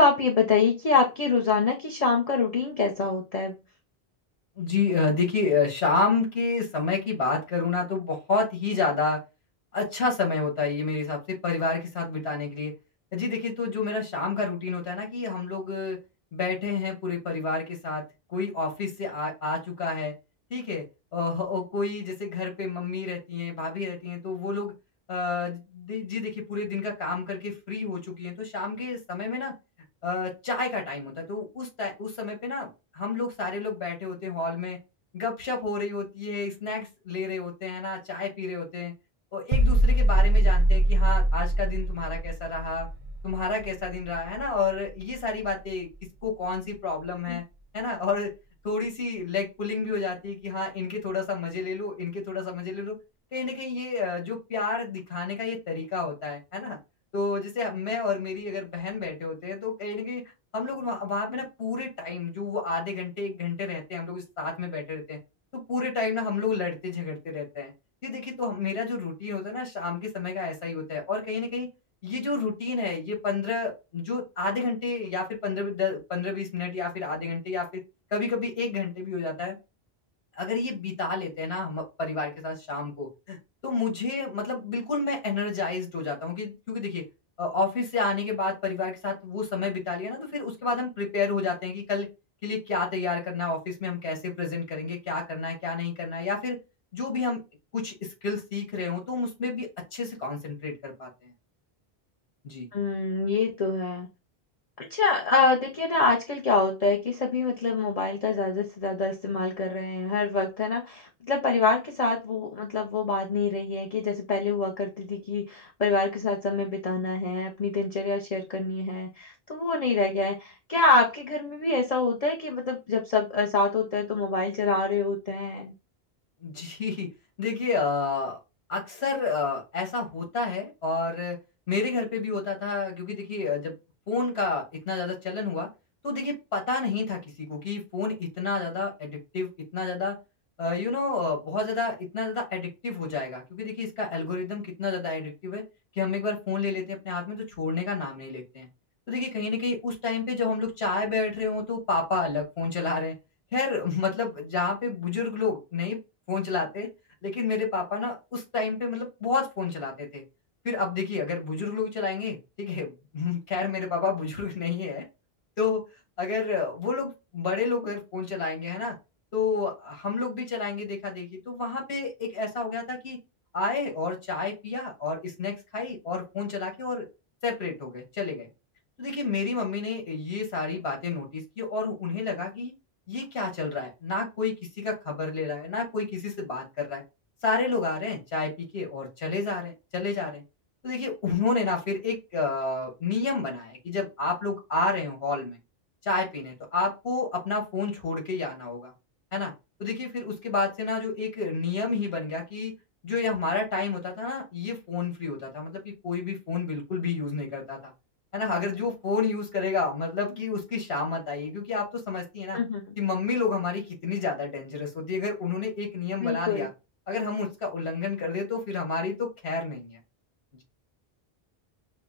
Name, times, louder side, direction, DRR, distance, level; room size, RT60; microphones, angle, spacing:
voice 1, 0.0-3.6 47.3-47.4 102.7-104.1 104.8-125.7 212.5-212.9 216.2-216.7, left 4 dB, 45° left, 1 dB, 0.6 m, -25 dB
voice 2, 4.6-9.2 9.7-12.7 13.1-16.0 16.3-18.0 18.3-20.1 20.5-20.8 21.1-24.7 25.1-29.5 30.0-34.8 35.1-38.9 39.3-42.9 43.2-45.9 46.2-47.4 47.7-48.3 48.6-53.0 53.3-56.8 57.1-60.2 60.5-65.2 65.5-67.7 68.0-71.7 72.0-77.8 78.1-79.6 80.4-83.4 83.6-87.0 87.4-92.1 92.4-96.6 96.9-97.4 97.7-101.3 102.4-102.7 126.4-127.1 127.4-128.4 128.7-131.4 131.7-133.7 134.1-135.7 136.0-140.2 140.6-145.6 146.0-148.7 149.1-153.2 153.5-156.0 156.3-156.9 157.2-160.2 160.6-165.0 165.6-165.8 166.2-168.9 169.3-173.2 173.5-177.0 177.4-178.5 179.0-182.7 183.1-187.0 187.4-190.4 190.8-195.6 196.0-198.9 199.3-199.5 199.8-202.7 203.0-207.9 208.3-212.6 213.0-216.7 217.1-220.0, left 4 dB, 90° left, 1 dB, 1.4 m, -30 dB
sound 1, 39.5-45.2 45.5-45.7, right 1 dB, 55° right, 0.6 m, -23 dB
6.1 x 2.1 x 2.4 m, 0.26 s
omnidirectional pair, 1.1 m